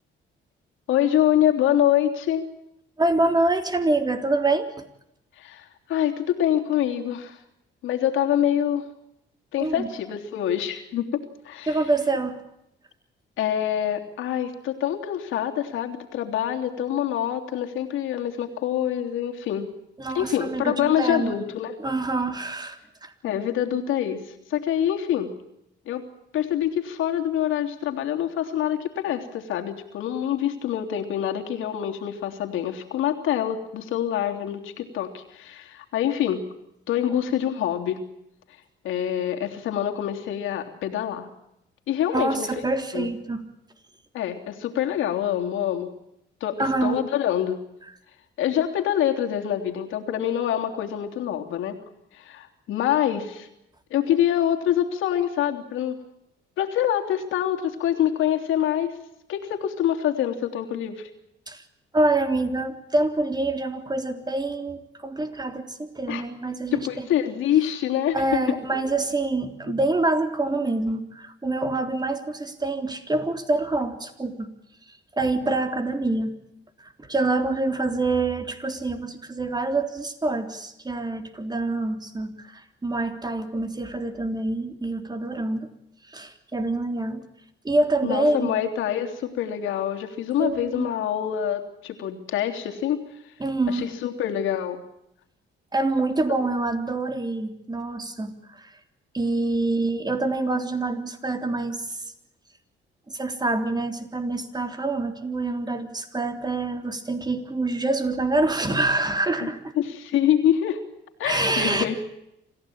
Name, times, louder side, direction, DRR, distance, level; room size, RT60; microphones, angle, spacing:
voice 1, 0.9-2.4 5.4-7.4 7.8-8.8 9.5-11.0 11.4-11.8 13.4-19.7 20.1-21.7 23.2-25.3 25.9-26.0 26.3-36.4 36.9-38.0 38.8-41.3 41.9-42.5 42.9-43.1 44.1-45.9 46.4-46.5 46.8-47.6 48.4-51.8 52.1-53.5 53.9-56.0 56.6-58.9 59.3-61.1 66.1-66.2 66.7-68.2 88.0-93.0 93.7-94.8 109.4-109.5 109.8-110.8 111.2-112.0, left 10 dB, 85° left, 4 dB, 3.4 m, -25 dB
voice 2, 3.0-4.7 9.6-9.9 11.7-12.4 20.0-21.4 21.8-23.1 42.1-43.4 46.6-47.0 61.5-61.6 61.9-67.1 68.1-74.5 75.1-76.3 76.8-85.7 86.1-87.2 87.6-88.5 90.4-90.9 93.4-93.9 95.7-98.7 99.1-102.0 103.1-109.7 111.2-111.8, right 2 dB, 20° right, 6 dB, 3.6 m, -26 dB
27.0 x 15.5 x 8.9 m, 0.83 s
cardioid pair, 90°, 20 cm